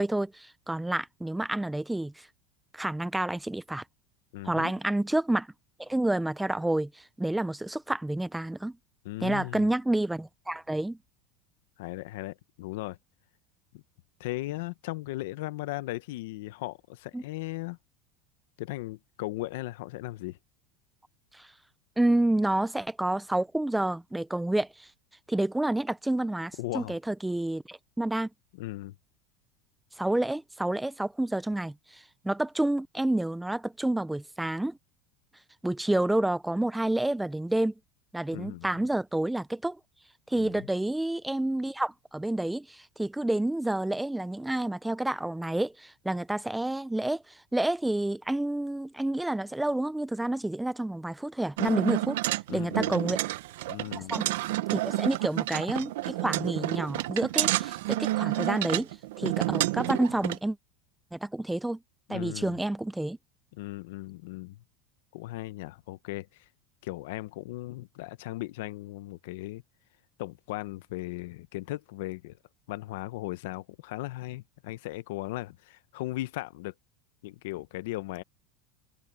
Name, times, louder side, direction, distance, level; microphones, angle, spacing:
voice 1, 0.0-2.3 2.7-3.8 4.4-5.5 5.8-8.7 9.2-11.0 17.1-17.2 21.3-21.5 22.0-24.9 25.3-28.3 30.0-34.8 35.6-37.7 38.1-39.8 40.3-47.2 47.5-52.2 52.5-53.2 54.0-54.3 54.7-58.9 59.2-60.6 61.1-61.8 62.1-63.2, right 1 dB, 5° right, 0.5 m, -29 dB
voice 2, 4.3-4.7 9.0-9.7 11.8-13.0 13.7-13.8 14.2-17.8 18.6-20.4 26.6-27.0 28.5-28.9 38.3-38.7 40.4-40.7 52.5-53.0 53.7-54.2 62.1-62.6 63.5-64.6 65.1-66.4 66.8-69.6 70.2-72.4 72.7-76.7 77.2-78.2, left 18 dB, 75° left, 0.8 m, -37 dB
sound 1, 51.6-60.4, right 17 dB, 80° right, 0.8 m, -29 dB
supercardioid pair, 160°, 0 cm